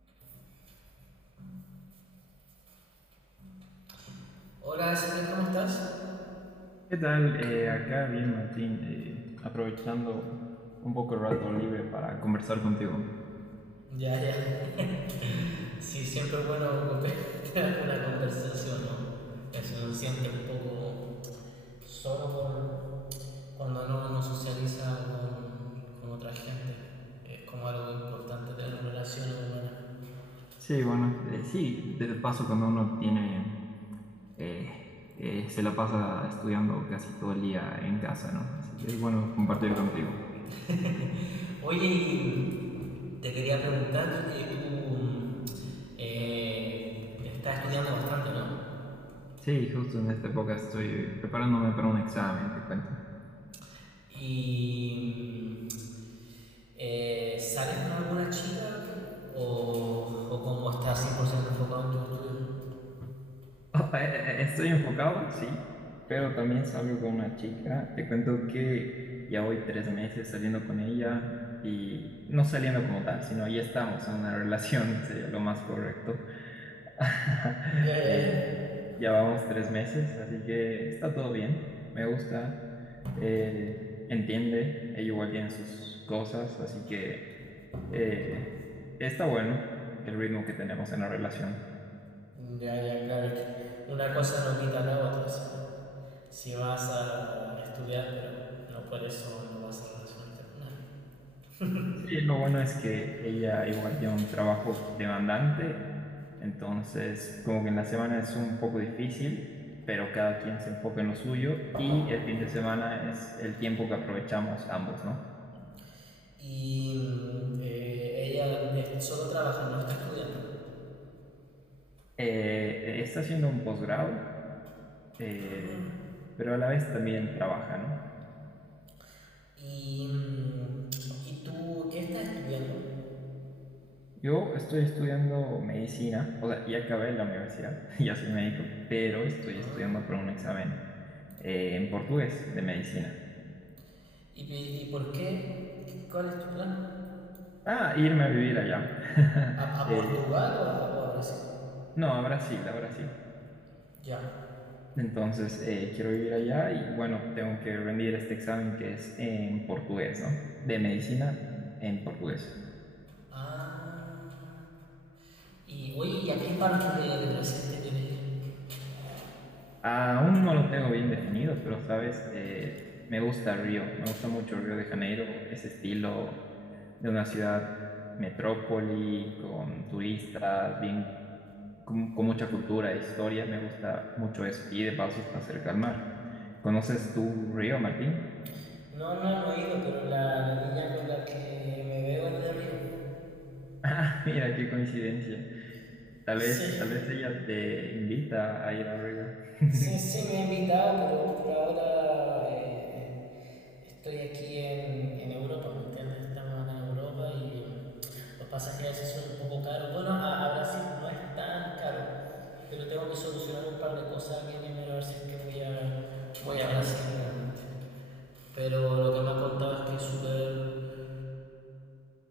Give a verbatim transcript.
Hola, Ezequiel, ¿cómo estás? ¿Qué tal? Eh, acá bien, Martín, eh, aprovechando un poco el rato libre para conversar contigo. Ya, ya. Sí, siempre es bueno tener una conversación, ¿no? Eso se siente un poco solo por cuando no, no socializa con, con otra gente. Es como algo importante tener relaciones humanas. Sí, bueno, eh, sí, de paso cuando uno tiene, eh, eh, se la pasa estudiando casi todo el día en casa, ¿no? Así que es bueno compartir contigo. Oye, y te quería preguntar, eh, tú eh, estás estudiando bastante, ¿no? Sí, justo en esta época estoy preparándome para un examen, te cuento. Y eh, ¿sales con alguna chica o, o cómo estás cien por ciento enfocado en tu estudio? Ah, eh, eh, Estoy enfocado, sí, pero también salgo con una chica. Te cuento que ya voy tres meses saliendo con ella y no saliendo como tal, sino ya estamos en una relación, sería lo más correcto. Ya, ya, ya. Eh, ya vamos tres meses, así que está todo bien, me gusta, eh, entiende, ella igual tiene sus cosas, así que eh, está bueno el ritmo que tenemos en la relación. Ya, ya, claro. Una cosa no quita la otra. Si, si vas a estudiar, pero no por eso no vas a relacionarte con nadie. Sí, lo bueno es que ella igual tiene un trabajo demandante, entonces como que en la semana es un poco difícil, pero cada quien se enfoca en lo suyo y el fin de semana es el tiempo que aprovechamos ambos, ¿no? Y eh, ella eh, solo trabaja, no está estudiando. Eh, está haciendo un posgrado, eh, pero a la vez también trabaja, ¿no? ¿Y, ¿y tú qué estás estudiando? Yo estoy estudiando medicina, o sea, ya acabé la universidad, ya soy médico, pero estoy estudiando para un examen eh, en portugués de medicina. ¿Y, y por qué? ¿Cuál es tu plan? Ah, irme a vivir allá. ¿A, a Eh, Portugal o a, o a Brasil? no, a Brasil, a Brasil. Ya. Entonces eh, quiero vivir allá y bueno, tengo que rendir este examen que es en portugués, ¿no? De medicina en portugués. Ah. Y oye, ¿y a qué parte de, de Brasil te quieres ir? Aún no lo tengo bien definido, pero sabes, Eh, me gusta Río, me gusta mucho Río de Janeiro, ese estilo de una ciudad metrópoli, con turistas, bien, con, con mucha cultura e historia, me gusta mucho eso, y de paso está cerca al mar. ¿Conoces tú Río, Martín? No, no, no he ido, pero la, la niña con la que me veo es de Río. Ah, mira qué coincidencia. Tal vez, tal vez Sí, ella te invita a ir a Río. sí, sí me ha invitado, pero por ahora eh, estoy aquí en, en Europa, ¿me entiendes? Estamos acá en Europa y los pasajes a veces son un poco caros. Bueno, a, a Brasil no es tan caro, pero tengo que solucionar un par de cosas aquí primero a ver si es que voy a, voy a Brasil realmente. Pero lo que me ha contado es que es súper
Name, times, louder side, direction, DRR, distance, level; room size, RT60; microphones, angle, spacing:
voice 1, 3.4-4.3 4.6-5.9 13.9-26.9 27.2-30.6 38.8-39.0 39.5-39.9 40.5-48.7 50.9-51.2 53.6-62.8 77.7-78.5 78.9-79.0 83.0-83.4 86.9-87.0 87.7-88.4 92.3-95.7 96.3-100.9 101.5-102.1 103.3-103.4 104.2-104.4 111.7-112.1 112.3-112.5 115.8-120.6 125.1-126.1 129.0-129.3 129.6-133.1 139.5-140.3 144.0-145.5 145.9-146.9 149.6-151.5 154.0-154.5 163.3-164.6 165.2-169.5 172.6-172.7 174.1-174.2 188.5-193.1 196.4-196.8 199.7-221.2, right 1 dB, 25° right, 0 dB, 5.3 m, -33 dB
voice 2, 6.9-10.4 10.8-13.1 30.6-33.5 34.4-34.9 35.2-40.1 49.4-53.0 63.0-63.1 63.7-65.6 66.1-71.4 71.6-78.3 79.0-81.6 81.9-83.8 84.1-87.2 87.9-88.5 89.0-89.7 90.0-91.7 102.1-105.8 106.4-109.4 109.9-115.2 122.2-124.2 125.2-125.8 126.4-128.0 134.2-143.2 147.6-150.2 152.0-153.1 155.0-161.4 161.8-162.5 169.8-172.8 173.1-176.4 176.7-177.7 178.2-181.1 181.9-188.3 193.8-195.9 196.3-200.0, equal, 5° left, 2 dB, 1.0 m, -31 dB
27.5 x 20.5 x 8.2 m, 3.0 s
head